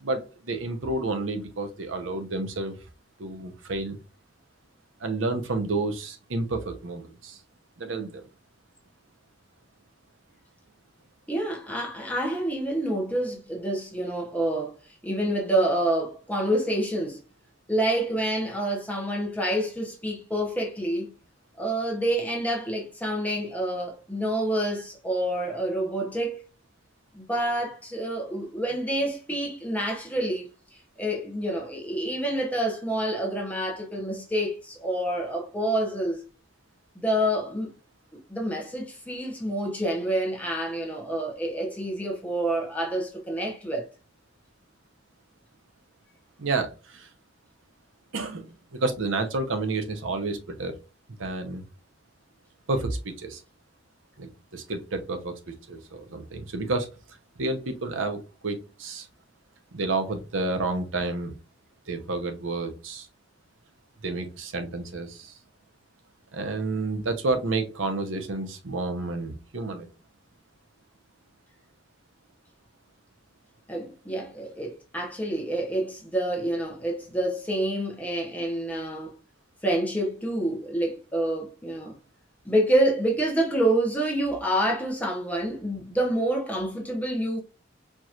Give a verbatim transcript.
but they improved only because they allowed themselves to fail and learn from those imperfect moments that help them. Yeah, I, I have even noticed this, you know, uh, even with the uh, conversations. Like when uh, someone tries to speak perfectly, uh, they end up like sounding uh, nervous or uh, robotic. But uh, when they speak naturally, uh, you know, e- even with a small uh, grammatical mistakes or uh, pauses, the the message feels more genuine, and you know uh, it- it's easier for others to connect with. Yeah, because the natural communication is always better than perfect speeches, like the scripted perfect speeches or something. So because real people have quicks, they laugh at the wrong time, they forget words, they mix sentences, and that's what make conversations warm and human. Uh, yeah, it actually i- it's the you know it's the same i- in uh, friendship too. Like uh, you know, because because the closer you are to someone, the more comfortable you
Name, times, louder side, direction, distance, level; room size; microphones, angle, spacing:
voice 1, 0.0-2.8 3.2-4.0 5.0-7.4 7.8-8.3 46.4-47.1 48.1-50.8 51.2-51.6 52.7-53.4 54.2-56.9 57.4-59.1 59.7-61.3 61.9-63.1 64.0-65.4 66.3-69.9, right 2 dB, 80° right, 0.8 m, -30 dB
voice 2, 11.3-14.8 15.0-17.2 17.7-21.1 21.6-26.4 27.1-30.5 31.0-36.3 37.0-37.7 38.1-43.9 73.7-79.1 79.6-82.0 82.4-87.4, right 1 dB, 10° left, 0.8 m, -27 dB
4.6 x 2.9 x 2.4 m
head